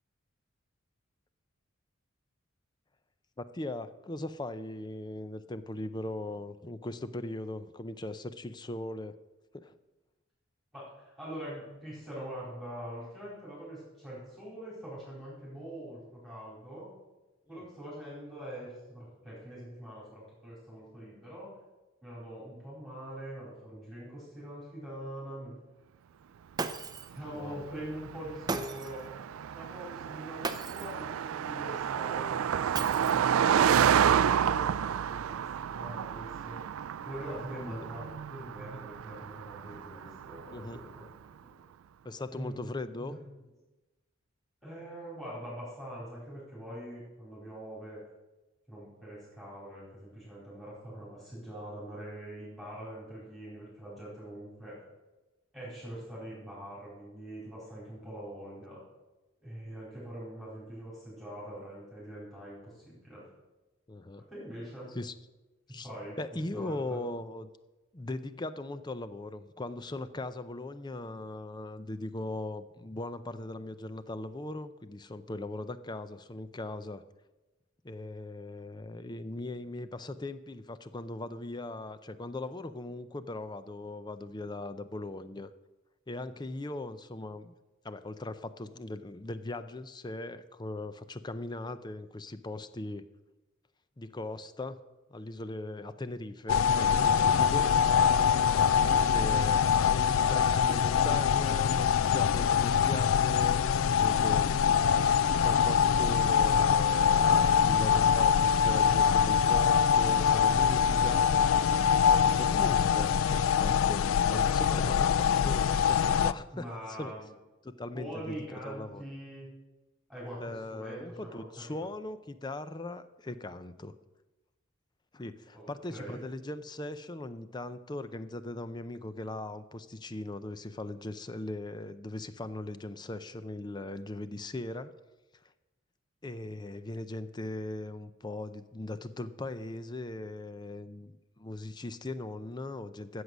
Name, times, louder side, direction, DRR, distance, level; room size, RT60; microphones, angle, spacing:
voice 1, 3.4-9.1 9.5-9.8 17.5-17.7 27.3-27.7 39.6-40.1 40.5-40.8 42.0-43.2 63.9-64.2 64.9-65.1 65.7-65.9 66.2-67.5 67.9-77.0 77.8-85.5 86.1-87.5 87.8-93.1 94.0-94.8 95.1-97.8 98.7-99.6 100.3-104.9 105.3-111.3 112.1-117.1 117.6-118.4 118.6-119.0 120.4-123.9 125.1-134.9 136.2-143.2, left 2 dB, 20° left, 12 dB, 0.5 m, -39 dB
voice 2, 10.7-16.9 17.5-21.5 22.0-25.5 27.1-29.2 29.5-33.2 33.8-34.7 35.0-36.6 37.1-41.0 42.3-42.6 43.0-43.2 44.6-48.0 48.7-54.8 55.5-58.8 59.4-63.2 64.3-64.9 65.8-66.1 66.5-67.0 98.4-99.0 114.6-114.9 116.5-117.3 117.9-119.5 120.1-121.9 125.5-126.2, right 1 dB, ahead, -8 dB, 4.4 m, -43 dB
Shatter, 26.6-27.2 28.5-29.0 30.4-31.0 32.7-33.4, right 3 dB, 20° right, 0.6 m, -36 dB
Car passing by, 27.2-40.9, right 8 dB, 85° right, 0.4 m, -30 dB
sound 1, 96.5-116.3, left 7 dB, 75° left, 0.4 m, -24 dB
13.5 x 8.0 x 6.2 m, 1.1 s
head